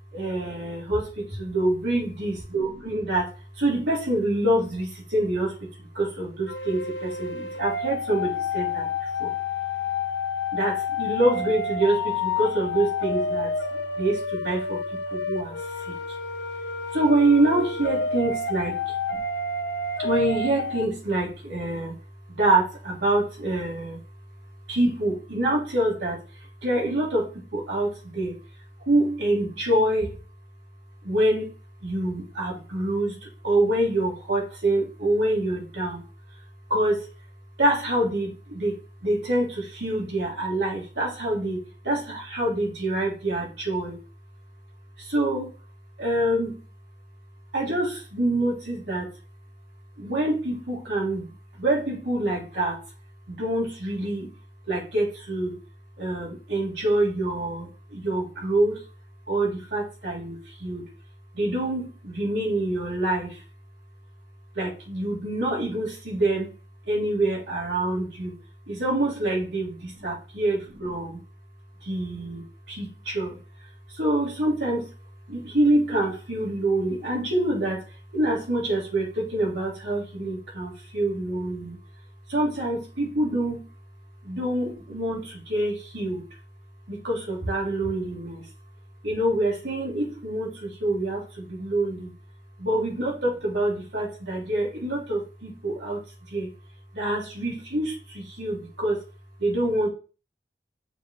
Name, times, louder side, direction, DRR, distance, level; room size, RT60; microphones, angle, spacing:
voice 1, 0.1-9.3 10.5-14.8 15.1-16.2 16.9-19.2 20.0-21.9 22.3-24.0 24.7-28.3 28.8-30.2 31.0-31.5 31.8-36.0 36.7-37.1 37.6-44.0 45.0-45.5 46.0-46.6 47.5-49.1 50.0-52.8 53.3-54.3 54.7-55.6 56.0-58.8 59.3-60.8 61.3-63.4 64.5-66.5 66.9-68.4 68.7-71.2 71.8-74.9 75.3-81.8 82.3-83.7 84.2-86.2 86.9-88.5 89.0-92.1 92.6-96.0 96.3-96.5 96.9-99.0 99.4-99.9, right 1 dB, 80° right, -4 dB, 3.4 m, -26 dB
sound 1, 6.5-20.8, left 4 dB, 80° left, 0.8 m, -29 dB
6.7 x 4.8 x 3.9 m, 0.35 s
head